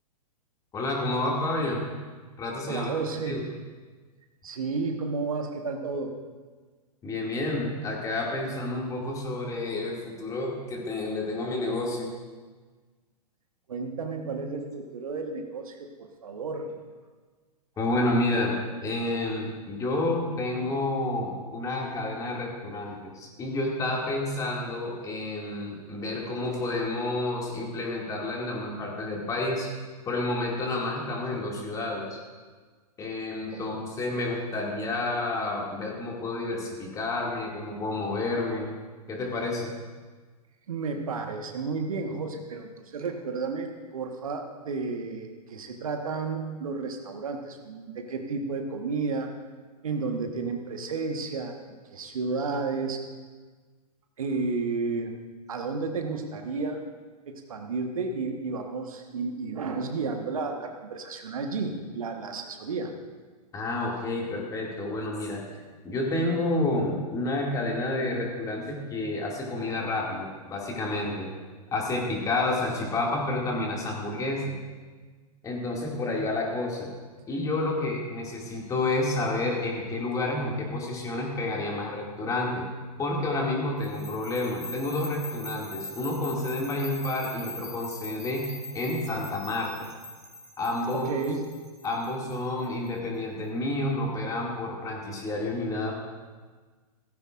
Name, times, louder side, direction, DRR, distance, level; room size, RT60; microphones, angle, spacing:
voice 1, 0.7-1.8 2.4-2.9 3.3-3.4 7.0-12.1 17.8-29.7 30.1-32.2 33.0-38.7 39.1-39.7 63.5-65.4 65.8-71.3 71.7-74.5 75.4-76.9 77.3-82.6 83.0-89.7 90.6-91.1 91.8-95.9, left 2 dB, 15° left, -1 dB, 2.4 m, -30 dB
voice 2, 2.7-3.5 4.4-6.1 13.7-16.7 33.5-33.6 40.7-49.3 49.8-51.6 51.9-53.0 54.2-55.1 55.5-56.8 57.2-62.9 90.9-91.5, right 4 dB, 60° right, 4 dB, 1.5 m, -32 dB
sound 1, 83.8-92.9, left 2 dB, 80° right, 2.9 m, -43 dB
17.0 x 14.5 x 2.6 m, 1.4 s
figure-of-eight pair, 110°, 20 cm